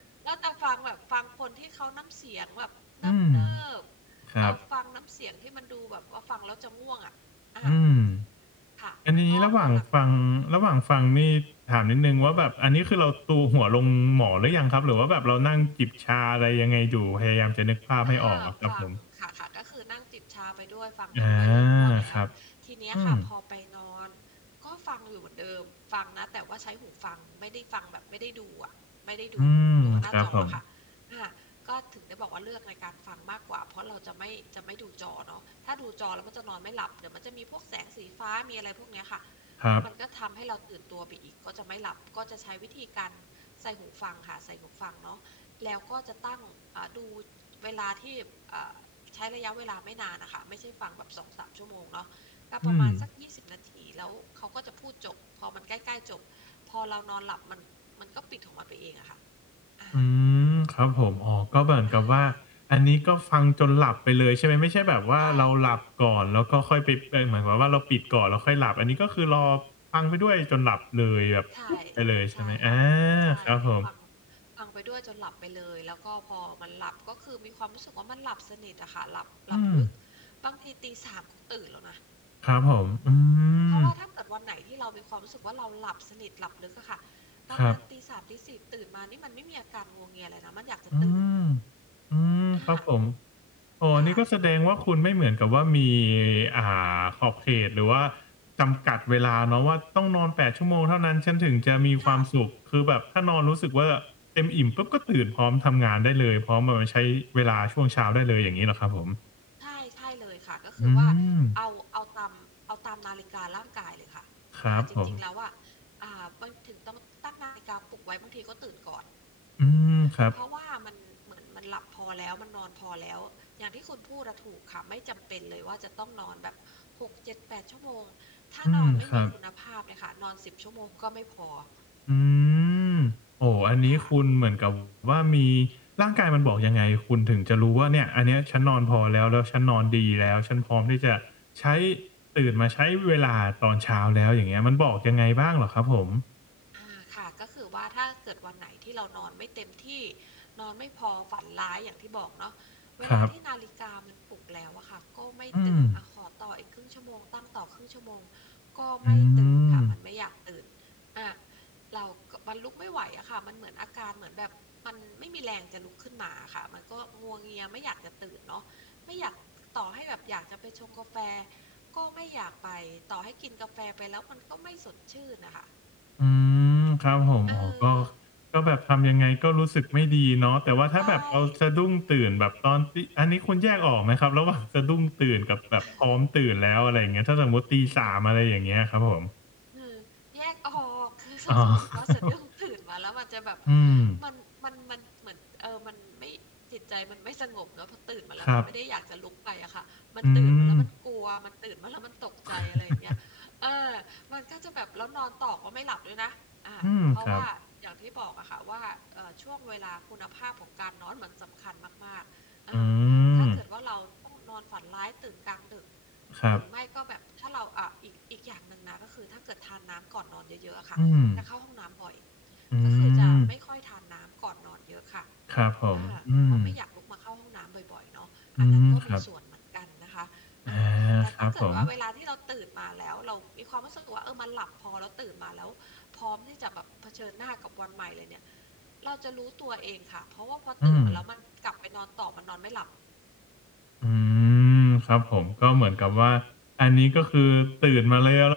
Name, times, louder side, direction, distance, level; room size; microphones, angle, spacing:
voice 1, 0.2-2.7 3.0-7.1 7.5-7.8 8.8-9.0 9.3-9.8 18.0-28.7 29.0-29.5 29.8-30.6 31.1-39.6 39.8-47.2 47.6-48.7 49.1-57.6 58.0-59.2 59.8-60.1 61.9-62.4 65.2-65.5 71.5-72.0 72.3-72.8 73.3-79.9 80.1-82.0 83.7-91.2 92.5-92.8 93.9-94.2 102.0-102.2 109.6-111.3 111.5-114.3 114.7-119.1 119.6-131.7 133.8-134.1 146.7-160.9 161.1-164.5 164.8-167.9 168.2-169.3 169.7-175.6 177.5-178.1 181.0-181.5 185.8-186.0 188.0-188.1 189.7-190.0 190.3-196.4 196.7-206.4 206.6-206.9 207.1-215.8 216.5-221.0 221.4-222.2 222.5-225.3 225.9-226.2 226.5-238.7 239.0-242.8 245.7-246.4, right 3 dB, 80° right, 1.5 m, -40 dB
voice 2, 3.0-3.5 4.3-4.5 7.6-8.2 9.1-19.0 21.1-22.3 22.9-23.2 29.4-30.5 39.6-39.9 52.6-53.0 59.9-62.3 62.7-69.6 69.9-71.4 71.7-73.9 79.5-79.9 82.4-83.9 87.5-87.8 90.9-91.6 92.1-93.1 93.8-98.2 98.6-104.0 104.4-109.2 110.8-111.5 114.5-115.2 119.6-120.3 128.6-129.3 132.1-133.1 133.4-135.7 136.0-141.2 141.6-142.0 142.3-146.2 153.0-153.3 155.5-156.0 159.1-159.9 176.2-178.1 178.5-189.3 191.5-192.3 193.7-194.2 198.4-198.7 200.2-200.9 202.5-202.6 206.8-207.4 212.7-213.6 216.3-216.6 221.0-221.4 222.7-223.5 225.5-226.8 228.6-229.2 230.7-231.9 240.8-241.2 244.0-246.4 246.8-248.5, left 3 dB, 90° left, 0.6 m, -22 dB
25.5 x 11.5 x 3.1 m
head